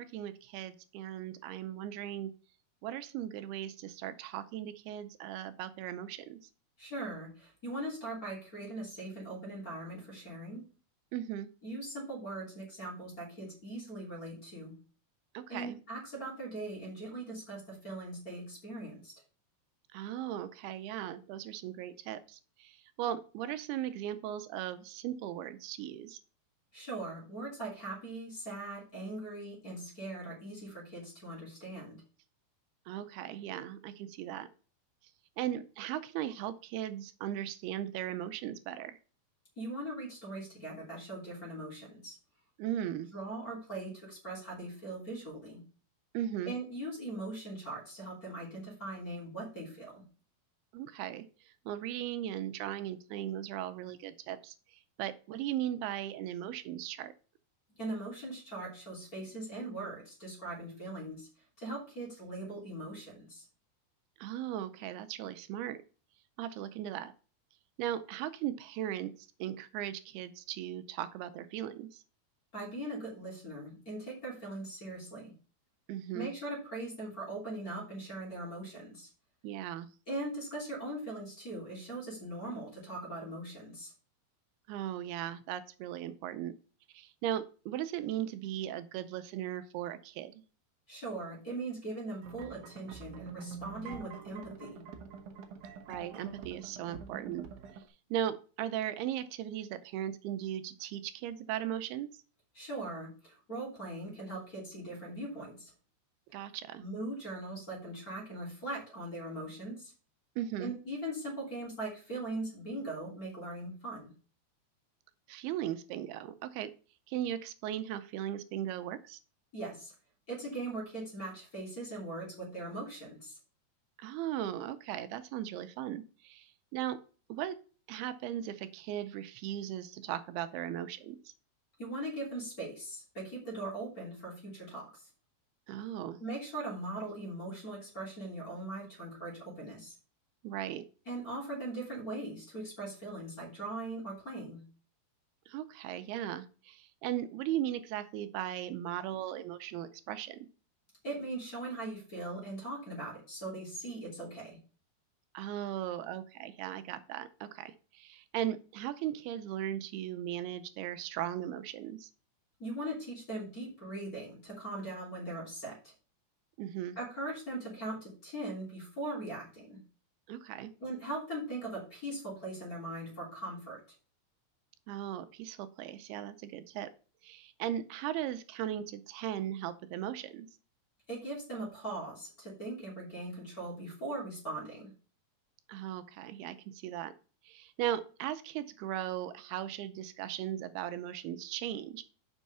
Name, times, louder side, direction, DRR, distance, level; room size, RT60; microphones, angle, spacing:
voice 1, 0.0-2.3 2.8-6.5 11.1-11.5 15.3-15.8 19.9-26.2 32.9-34.5 35.4-39.0 42.6-43.1 46.1-46.5 50.7-57.1 64.2-65.8 66.4-67.1 67.8-69.1 69.4-72.0 75.9-76.3 79.4-79.9 84.7-86.5 86.9-90.4 95.9-97.5 98.1-102.1 106.3-106.8 110.4-110.7 115.3-116.7 117.1-119.2 124.0-127.0 127.3-127.6 127.9-131.2 135.7-136.2 140.4-140.9 145.5-150.4 155.3-162.1 166.6-167.0 170.3-170.7 174.9-176.9 177.2-180.5 185.7-187.1 187.4-192.0, right 11 dB, 90° right, 10 dB, 2.6 m, -38 dB
voice 2, 6.8-10.7 11.6-14.8 15.5-19.1 26.7-32.0 39.6-42.2 43.1-45.6 46.4-50.0 57.8-61.3 61.6-63.4 72.5-75.3 76.1-79.1 80.1-83.9 90.9-94.8 102.5-105.7 106.8-109.9 110.6-114.1 119.5-119.9 120.3-123.4 131.8-135.1 136.2-139.9 141.1-144.6 151.0-154.6 162.6-165.9 167.0-169.8 170.8-173.8 181.1-184.9, right 2 dB, 25° left, -7 dB, 2.9 m, -40 dB
sound 1, 92.2-97.9, right 6 dB, 65° right, 2.1 m, -46 dB
6.2 x 5.5 x 6.7 m, 0.37 s
omnidirectional pair, 4.5 m